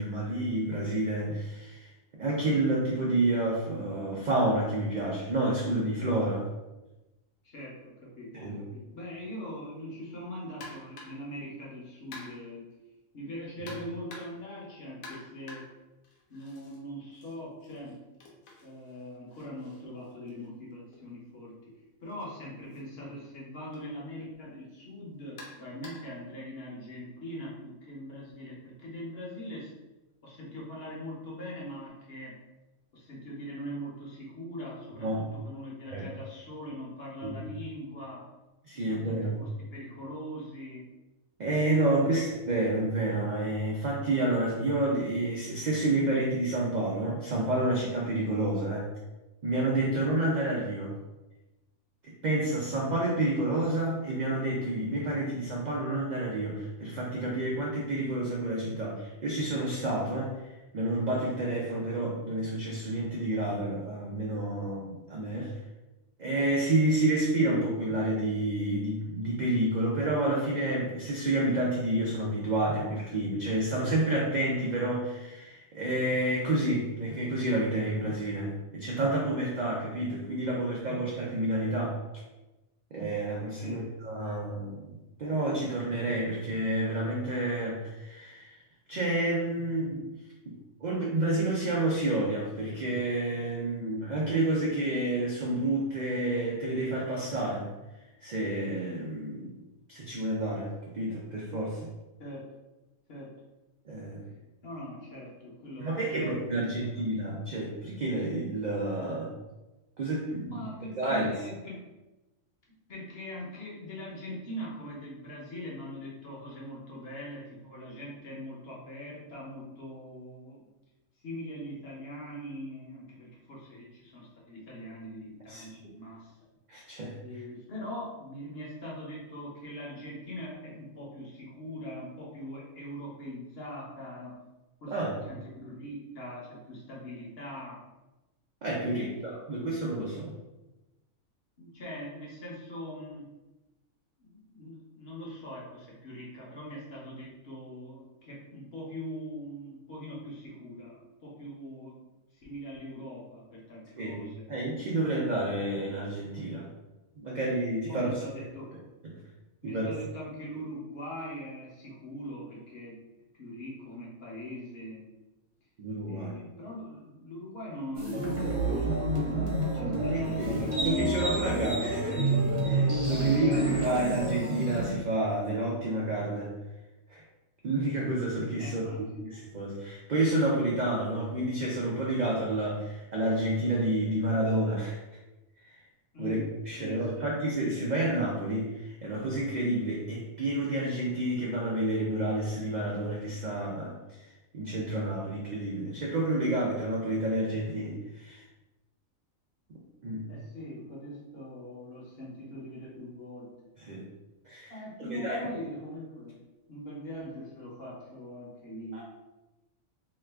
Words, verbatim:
Mali, Brasile, è anche il tipo di eh, f- eh, fauna che mi piace, no, scusa, di flora. Certo, ho capito, ho Sì. capito. Beh, io non ci sono mai andato nell'America del Sud. eh, Mi piacerebbe molto andarci, anche se no- non so, cioè, eh, ancora non ho trovato delle motivazioni forti. Però ho sempre pensato, se vado nell'America del Sud, probabilmente andrei in Argentina più che in Brasile, perché del Brasile s- ho sentito parlare molto bene, ma anche ho sentito dire non è molto sicura, No, soprattutto per uno che viaggia eh, da solo e non parla la sì, lingua, ci sì, è sono tanti vero. posti pericolosi. Eh, no, questo è vero, è vero. Eh, infatti, allora, io eh, s- stesso i miei parenti di San Paolo, San Paolo è una città pericolosa, eh, mi hanno detto non andare a Rio. Pensa, San Paolo è pericolosa e mi hanno detto i miei parenti di San Paolo non andare a Rio per farti capire quanto è pericolosa quella città. Io ci sono stato, mi hanno rubato il telefono, però non è successo niente di grave, almeno a me. E si, si respira un po' quell'area di, di- di pericolo, però alla fine stesso gli abitanti di Rio sono abituati a quel clima, cioè stanno sempre attenti, però è così, è così la vita in Brasile. E c'è tanta povertà, capito? E quindi la povertà porta a criminalità. È la Sì. conseguenza. Però ci tornerei perché veramente. Cioè, mh, o il il Brasile o si ama o si odia, perché mh, anche le cose che sono brutte te le devi far passare se, mh, se ci vuoi andare, capito? Per forza. Certo, certo. Eh, No, no, certo, ma quello perché proprio in certo. Argentina? Cioè, perché il... il- cosa... Ma Buenos Aires? perché, per- perché anche dell'Argentina come del Brasile mi hanno detto cose molto belle, tipo la gente è molto aperta, molto simili agli italiani, anche perché forse lì ci sono stati gli italiani lì tanti, Sì. in massa. Cioè, E però mi, mi è stato detto che l'Argentina è un po' più sicura, un po' più europeizzata, forse ah, perché è anche più ricca, c'è più stabilità. ah, è più E ricca? Beh, questo non lo so. cioè, nel senso, mh, n- non lo so, ecco, se è più ricca, però mi è stato detto che è un po' più, un pochino più sicura, un po' più simile all'Europa per tante Sì. cose. Eh, ci dovrei andare in Argentina. Magari ti Poi farò mi è stato sapere. detto, Ti mi è farò stato detto sapere. anche l'Uruguay è sicuro perché è più ricco come paese. L'Uruguay. E- però l- l'Uruguay non, non l'ho mai, non ci sono mai stato. Sto vincendo pure la carne. Dove lì in Uruguay, in Argentina si fa dell'ottima carne. L'unica cosa so che Eh, so ma che si fosse. Poi io sono napolitano, no? Quindi cioè, sono un po' legato alla- all'Argentina di, di Maradona. Vorrei mm, conoscere, sì, no? sì. Infatti, se, se vai a Napoli è una cosa incredibile, è pieno di argentini che vanno a vedere Murales di Maradona che sta in centro a Napoli, incredibile. C'è proprio un legame tra napoletani e argentini. Mm, Eh sì, questo l'ho sentito dire più volte. sì. Eh, prima Vabbè, o dai. poi comunque un bel viaggio ce lo faccio anche io.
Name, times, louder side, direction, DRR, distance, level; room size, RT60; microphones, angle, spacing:
voice 1, 0.0-1.9 2.2-6.5 8.3-8.6 13.6-13.7 35.0-35.3 35.9-36.0 37.2-37.4 38.7-39.4 41.4-48.9 49.4-51.0 52.0-60.4 60.7-65.6 66.2-82.0 82.9-88.6 88.9-90.2 90.5-97.7 98.2-99.6 99.9-101.9 103.9-104.2 105.8-109.3 110.0-110.6 111.0-111.3 125.5-125.7 126.7-127.2 134.9-135.2 138.6-140.3 154.0-156.7 157.2-158.2 159.0-159.2 159.6-159.9 165.8-166.5 169.8-172.3 172.6-176.5 177.1-177.2 177.6-185.0 185.6-185.8 186.2-186.4 186.7-198.4 200.0-200.3 203.8-204.1 204.5-204.7 205.1-205.5 208.9-209.0, right 1 dB, 75° right, -3 dB, 0.4 m, -29 dB
voice 2, 7.4-12.7 13.1-15.7 16.3-18.0 18.6-21.7 22.0-29.7 30.2-32.4 32.9-38.3 38.7-40.8 42.0-42.3 83.6-83.9 102.2-102.5 103.1-103.3 104.6-107.1 110.4-111.8 112.9-120.7 121.2-126.3 127.2-134.3 134.8-137.8 138.8-139.4 141.6-143.2 144.2-152.0 152.4-154.5 157.9-158.8 159.6-163.0 163.3-165.1 166.1-170.8 173.5-173.9 178.6-179.3 186.1-186.5 186.8-187.3 200.3-203.5 204.7-206.4 206.7-209.0, equal, 55° left, -4 dB, 0.9 m, -42 dB
sound 1, 10.6-11.3 12.1-12.6 13.7-14.5 15.0-16.8 17.1-21.0 22.1-22.2 22.7-22.8 23.7-23.9 25.4-26.2, left 2 dB, 85° left, 1.1 m, -49 dB
sound 2, 167.9-174.9, right 2 dB, 60° right, 1.1 m, -29 dB
2.9 x 2.3 x 3.3 m, 1.0 s
omnidirectional pair, 1.4 m